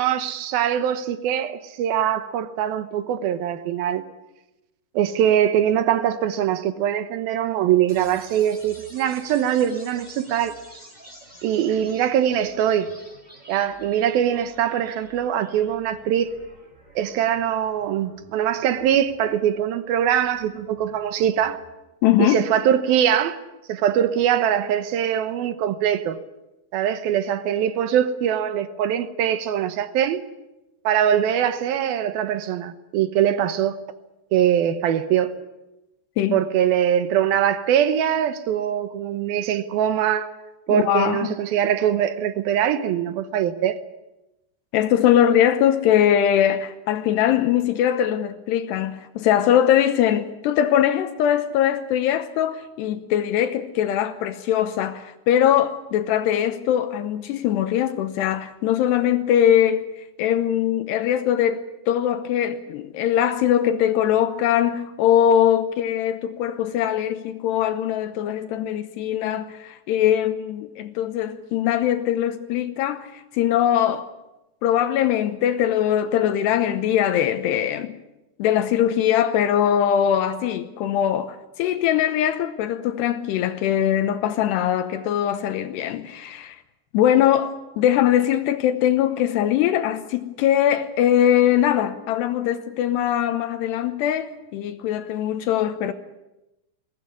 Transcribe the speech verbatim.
algo sí que se ha cortado un poco, pero al final es que teniendo tantas personas que pueden encender un móvil y grabarse y decir, mira, me he hecho labios, mira, me he hecho tal, y, y mira qué bien estoy, ¿ya? Y mira qué bien está, por ejemplo, aquí hubo una actriz, es que ahora no, bueno, más que actriz, participó en un programa, se hizo un poco famosita, uh-huh. y se fue a Turquía, se fue a Turquía para hacerse un completo, ¿sabes? Que les hacen liposucción, les ponen pecho, bueno, se hacen para volver a ser otra persona. ¿Y qué le pasó? Que falleció, sí. porque le entró una bacteria, estuvo como un mes en coma porque wow. no se conseguía recuper- recuperar y terminó por fallecer. Estos son los riesgos que al final ni siquiera te los explican, o sea, solo te dicen, tú te pones esto, esto, esto y esto y te diré que quedarás preciosa, pero detrás de esto hay muchísimos riesgos, o sea, no solamente eh, el riesgo de todo aquel, el ácido que te colocan o que tu cuerpo sea alérgico a alguna de todas estas medicinas. Eh, entonces, nadie te lo explica, sino probablemente te lo, te lo dirán el día de, de, de la cirugía, pero así, como, sí, tiene riesgos, pero tú tranquila, que no pasa nada, que todo va a salir bien. Bueno, déjame decirte que tengo que salir, así que eh, nada, hablamos de este tema más adelante y cuídate mucho, espero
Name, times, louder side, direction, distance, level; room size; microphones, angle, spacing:
voice 1, 0.0-4.0 4.9-10.6 11.4-12.9 13.5-16.3 17.0-21.6 22.2-23.4 23.7-26.2 26.7-30.2 30.8-33.8 34.3-35.3 36.3-40.3 40.7-43.8, right 10 dB, 70° right, 2.5 m, -22 dB
sound 1, 7.9-21.9, right 1 dB, 10° right, 3.9 m, -49 dB
voice 2, 22.0-22.4 36.2-36.4 40.7-41.3 44.7-74.1 74.6-78.0 78.4-86.6 86.9-95.9, left 10 dB, 75° left, 2.9 m, -21 dB
21.5 x 17.0 x 9.7 m
omnidirectional pair, 5.3 m